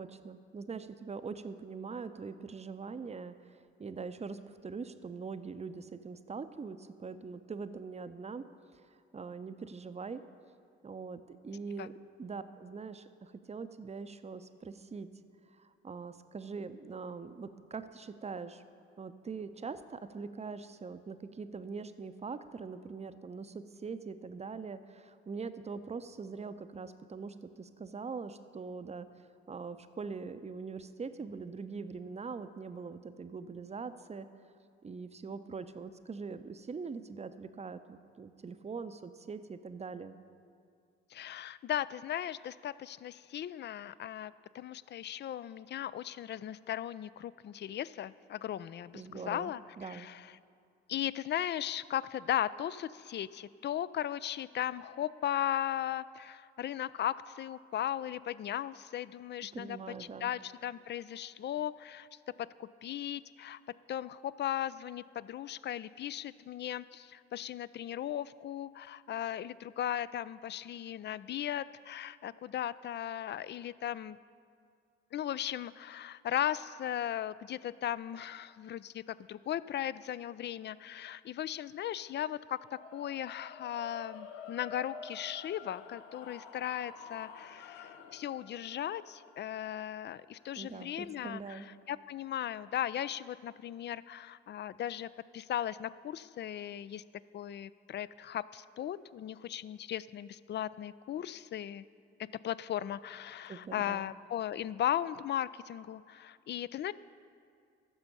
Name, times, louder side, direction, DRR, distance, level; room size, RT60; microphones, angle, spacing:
voice 1, 0.0-8.5 9.1-10.2 10.8-11.9 12.2-15.1 15.6-18.6 19.0-29.1 29.5-34.3 34.8-40.2 48.9-50.1 59.5-60.3 90.6-91.7 103.5-104.1, right 5 dB, 20° right, 11 dB, 0.7 m, -43 dB
voice 2, 41.1-50.3 50.9-59.8 60.2-62.1 62.4-63.6 63.9-74.2 75.1-82.6 82.9-97.0 97.3-101.8 102.4-106.9, left 11 dB, 35° left, 18 dB, 0.4 m, -37 dB
sound 1, 82.7-92.8, left 6 dB, 75° left, 0.7 m, -51 dB
14.5 x 6.9 x 5.4 m, 2.3 s
figure-of-eight pair, 40°, 31 cm